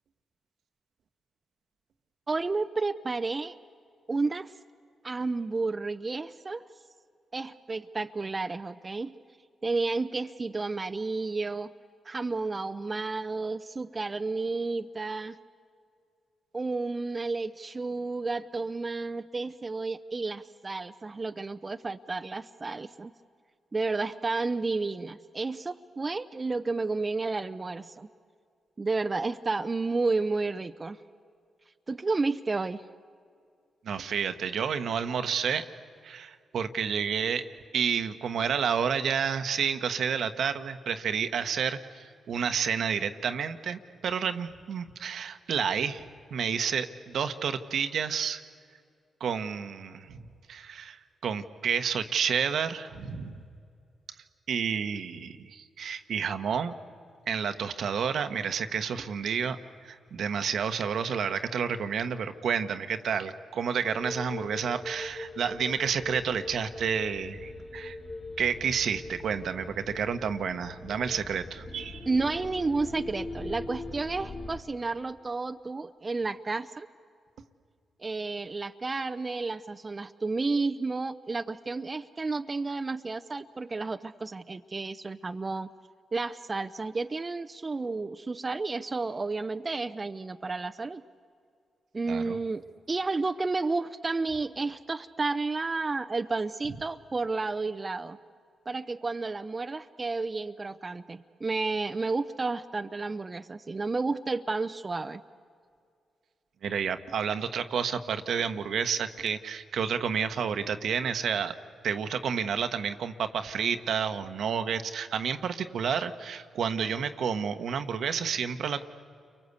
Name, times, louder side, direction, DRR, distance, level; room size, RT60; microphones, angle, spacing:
voice 1, 2.3-3.5 4.1-4.5 5.0-6.7 7.3-9.1 9.6-11.7 12.0-15.4 16.5-23.1 23.7-28.1 28.8-31.0 31.9-32.8 72.1-76.9 78.0-85.7 86.1-91.0 91.9-98.2 98.7-105.2, right 3 dB, 35° right, 8 dB, 0.7 m, -31 dB
voice 2, 33.8-35.7 36.0-37.4 37.7-48.4 49.2-50.2 50.5-51.0 51.2-53.3 54.5-56.7 57.3-68.0 68.4-72.1 92.1-92.4 106.6-111.5 111.8-118.8, right 7 dB, 70° right, 8 dB, 1.2 m, -30 dB
sound 1, 63.8-74.6, left 2 dB, 50° left, 2.3 m, -41 dB
30.0 x 24.0 x 8.2 m, 2.3 s
supercardioid pair, 45°, 0 cm